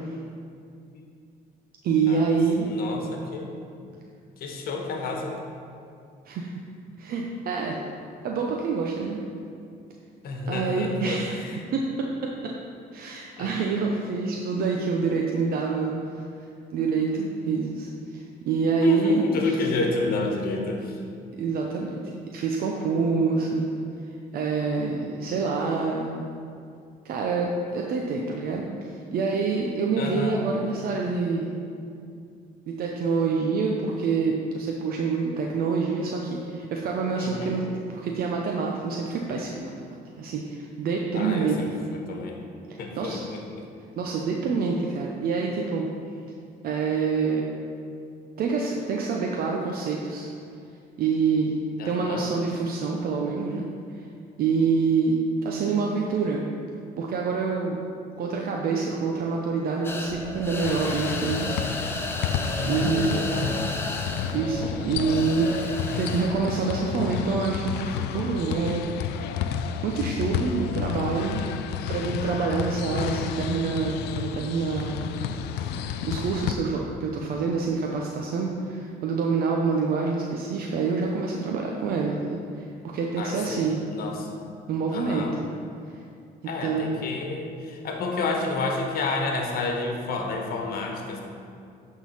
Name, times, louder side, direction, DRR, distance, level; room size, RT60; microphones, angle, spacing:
voice 1, 1.8-2.7 6.3-6.5 7.0-7.8 8.2-9.2 10.5-11.3 11.7-12.3 12.9-16.2 16.7-19.7 21.4-22.0 22.3-23.8 24.3-26.3 27.0-31.5 32.7-37.6 37.9-39.7 40.2-41.6 42.7-43.3 44.0-45.9 46.6-47.4 48.4-50.3 51.0-51.6 51.8-53.7 53.9-54.1 54.4-56.5 57.0-57.8 58.2-61.6 62.7-63.3 64.3-68.9 69.2-69.3 69.8-71.4 71.9-75.2 76.0-83.8 84.7-85.2 86.6-87.0, right 4 dB, 60° right, 0 dB, 0.7 m, -26 dB
voice 2, 2.6-3.5 4.4-5.4 10.2-11.7 13.4-13.5 18.8-21.0 30.0-30.4 37.2-37.6 41.1-42.4 42.8-43.8 51.8-52.3 62.6-63.5 72.7-73.3 83.2-83.6 83.9-84.3 84.9-85.4 86.4-91.2, left 3 dB, 60° left, 2 dB, 1.3 m, -30 dB
sound 1, 59.8-66.4, left 1 dB, 15° left, 0.7 m, -33 dB
sound 2, 60.6-76.5, left 8 dB, 85° left, 0.4 m, -31 dB
8.9 x 3.9 x 5.6 m, 2.4 s
cardioid pair, 110°, 17 cm